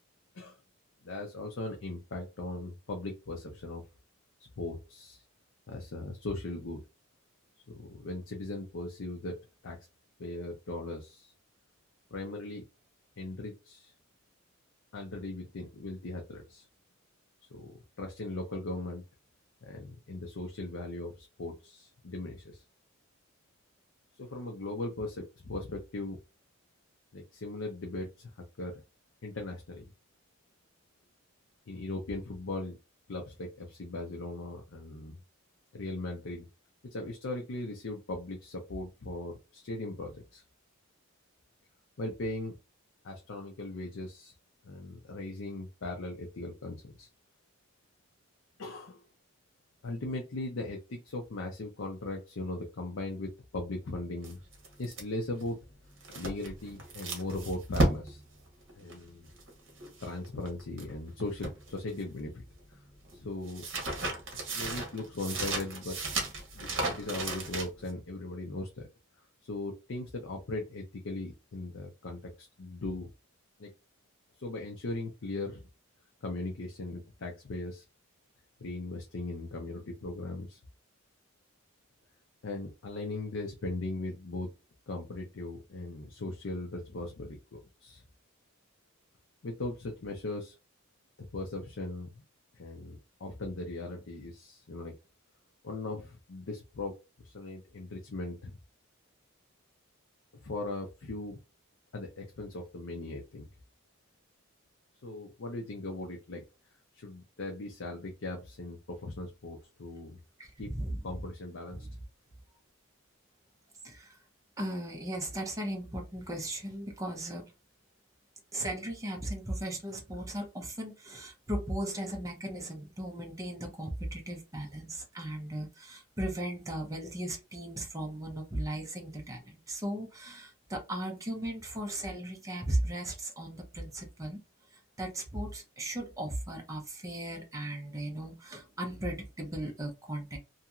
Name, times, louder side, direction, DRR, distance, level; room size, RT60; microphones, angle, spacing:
voice 1, 1.0-3.8 4.4-5.2 5.7-6.8 7.7-9.4 9.6-9.8 10.2-11.3 12.1-12.6 13.2-13.9 14.9-16.7 17.5-19.0 19.6-22.6 24.2-26.2 27.1-28.3 28.6-28.8 29.2-29.9 31.7-32.8 33.1-35.2 35.7-36.5 36.9-40.4 42.0-42.6 43.0-44.3 44.6-47.1 48.6-49.0 49.8-54.4 54.8-55.6 56.1-58.2 58.8-59.3 60.0-62.4 62.7-62.8 63.1-63.6 64.5-66.0 66.5-68.8 69.5-73.1 73.6-73.7 74.4-75.6 76.2-77.8 78.6-80.6 82.4-84.5 84.9-88.0 89.4-90.5 91.3-92.2 92.5-94.9 95.6-98.6 100.3-101.4 101.9-103.5 105.0-106.4 106.9-110.2 110.6-110.7 111.0-111.9, left 2 dB, 65° left, 2 dB, 0.6 m, -39 dB
sound 1, 54.2-60.9 61.2-62.4 62.6-67.9, right 2 dB, 60° right, 1.1 m, -34 dB
voice 2, 110.4-111.0 111.7-111.9 113.8-114.2 114.6-117.5 118.5-134.4 135.0-140.4, right 1 dB, 15° right, 1 dB, 0.7 m, -37 dB
2.8 x 2.7 x 2.3 m, 0.28 s
head